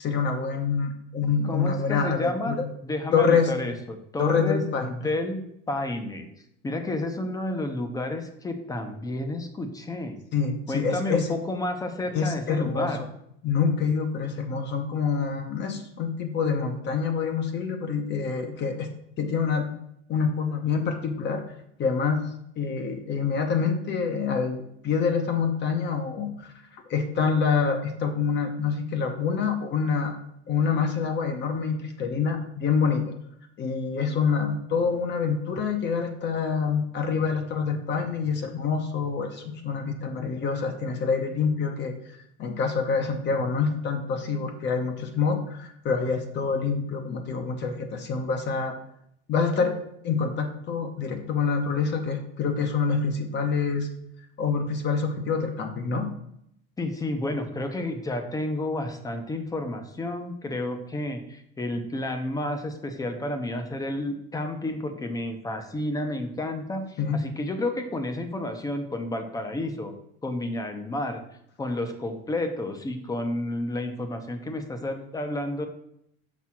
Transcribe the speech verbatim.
sería una, buen, un- ¿Cómo una es que se buena llama? lectura. Déjame anotar Torres, esto. Torres del Torres Paine. del Paine. Mira que ese es uno de los lugares que también escuché. Sí, sí, es, Cuéntame un es, poco más acerca de es ese lugar. hermoso. Nunca he ido, pero es hermoso. Son como, es un tipo de montaña, podríamos decirle, por- eh, que, es- que tiene una, una forma bien particular, que además eh, e inmediatamente al pie de esta montaña o está, en la, está como una, no sé si es que laguna o una, una masa de agua enorme y cristalina, bien bonita. Y es una, toda una aventura llegar hasta arriba de las Torres del Paine y es hermoso, es, son unas vistas maravillosas, tienes el aire limpio que en caso acá de Santiago no es tanto así porque hay mucho smog, pero allá es todo limpio, como te digo, mucha vegetación, vas a, vas a estar en contacto directo con la naturaleza, que es- creo que es uno de los principales, o los principales objetivos del camping, ¿no? Sí, sí, bueno, creo que ya tengo bastante información. Creo que el plan más especial para mí va a ser el camping porque me fascina, me encanta. Sí, Así que yo creo que con esa información, con Valparaíso, con Viña del Mar, con los completos y con la información que me estás dar- hablando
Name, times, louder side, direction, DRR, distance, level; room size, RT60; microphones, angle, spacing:
voice 1, 0.0-2.7 3.1-3.5 4.2-4.9 10.3-11.3 12.1-13.1 13.4-18.9 19.2-19.7 20.1-21.4 21.8-26.5 26.9-30.2 30.5-33.1 33.6-41.9 42.4-48.8 49.3-49.7 50.0-53.9 54.4-56.1 67.0-67.3, left 5 dB, 35° left, 5 dB, 0.9 m, -26 dB
voice 2, 1.4-2.6 2.8-4.6 5.0-6.3 6.6-10.2 10.7-13.0 56.8-69.9 70.2-71.2 71.6-75.7, left 1 dB, 10° left, 7 dB, 0.7 m, -31 dB
6.1 x 3.6 x 5.8 m, 0.74 s
supercardioid pair, 135°, 30 cm